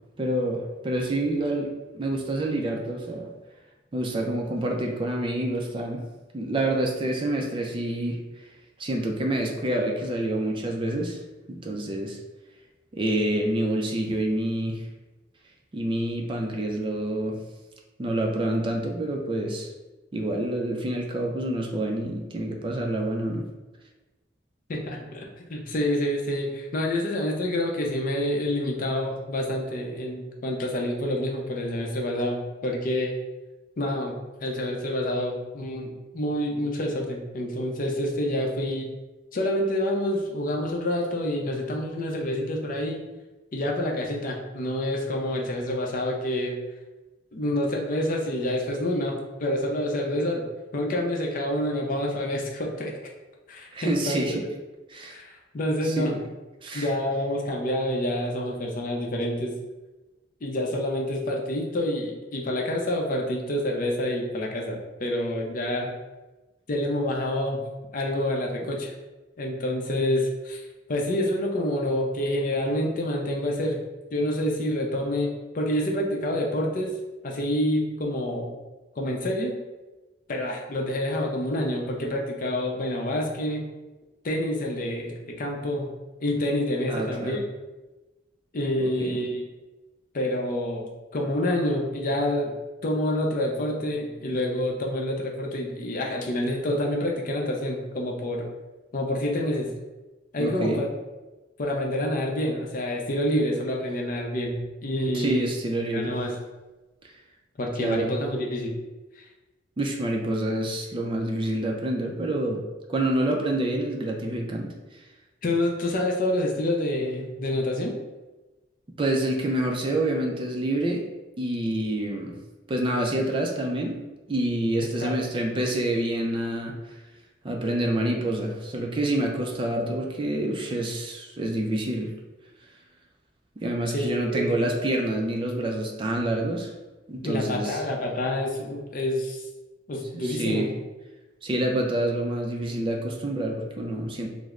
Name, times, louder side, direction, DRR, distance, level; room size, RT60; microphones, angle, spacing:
voice 1, 0.2-1.7 1.9-3.3 3.9-6.0 6.3-8.2 8.8-11.2 11.5-12.2 12.9-14.8 15.7-17.4 18.0-19.7 20.1-23.5 53.7-54.4 54.9-55.2 55.8-56.3 56.6-56.9 86.9-87.4 88.8-89.2 100.4-100.8 105.1-106.1 107.8-108.1 109.8-112.6 112.9-114.7 119.0-121.0 121.4-122.3 122.7-124.0 124.3-127.0 127.4-132.1 133.6-136.7 137.1-137.8 140.2-140.7 141.4-144.3, right 1 dB, 30° right, 1 dB, 0.4 m, -27 dB
voice 2, 24.7-33.2 33.8-38.9 39.3-43.0 43.5-46.6 47.3-50.4 50.7-53.0 53.5-54.2 55.1-56.2 56.7-59.5 60.4-65.9 66.7-67.6 67.9-68.9 69.4-70.6 70.9-73.8 74.1-76.9 77.2-78.6 79.0-79.6 80.3-83.6 84.2-85.9 86.2-87.4 88.5-89.4 90.1-92.6 92.8-98.5 98.9-99.7 100.3-100.8 101.6-105.5 105.9-106.4 107.6-108.8 109.2-109.3 115.4-118.0 125.0-125.2 133.9-134.6 137.2-139.5 139.9-140.7, left 1 dB, 50° left, 0 dB, 0.5 m, -27 dB
3.1 x 2.0 x 3.6 m, 1.1 s
head